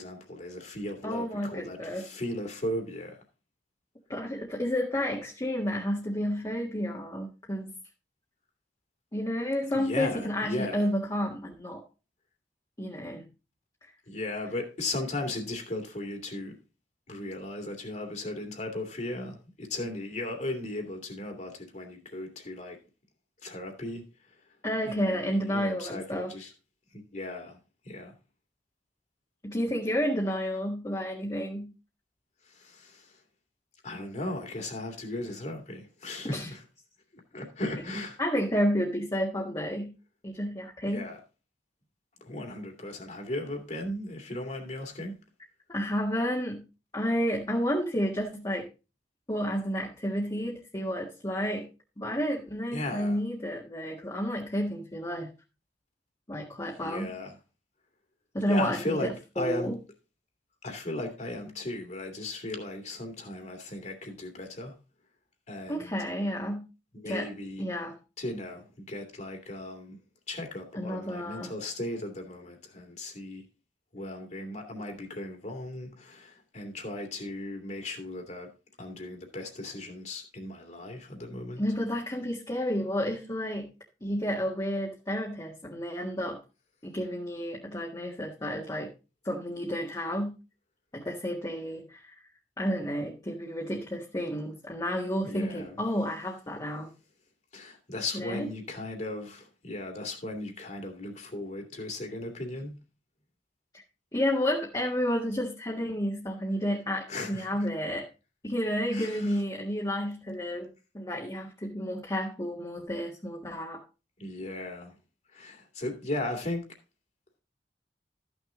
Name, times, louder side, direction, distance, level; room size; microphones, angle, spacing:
voice 1, 0.0-3.2 9.7-10.9 14.1-16.6 17.1-22.8 23.4-24.0 24.8-26.5 26.9-27.6 27.8-28.1 32.5-33.2 33.8-36.6 37.1-38.2 40.9-41.2 42.3-45.1 52.7-53.2 56.8-57.3 58.5-59.7 60.6-64.8 65.5-65.9 66.9-67.6 68.2-70.0 70.3-73.5 73.9-78.5 78.8-81.6 95.2-95.8 97.5-102.8 107.1-107.7 108.9-109.4 114.2-114.9 115.3-116.6, left 2 dB, 45° left, 2.5 m, -37 dB
voice 2, 1.0-2.1 4.1-7.7 9.1-11.8 12.8-13.2 24.6-26.3 29.4-31.7 36.2-36.5 38.2-39.9 40.2-41.1 45.7-46.6 46.9-48.7 49.3-51.7 52.0-55.3 56.3-57.1 58.3-59.1 59.4-59.7 65.7-66.7 67.0-67.3 67.6-67.9 70.7-71.5 81.6-83.7 84.0-86.4 86.8-88.9 89.2-90.3 90.9-92.1 92.6-96.9 98.1-98.5 104.1-108.1 108.4-110.7 110.9-113.8, equal, 20° left, 1.6 m, -31 dB
13.5 x 6.4 x 3.8 m
head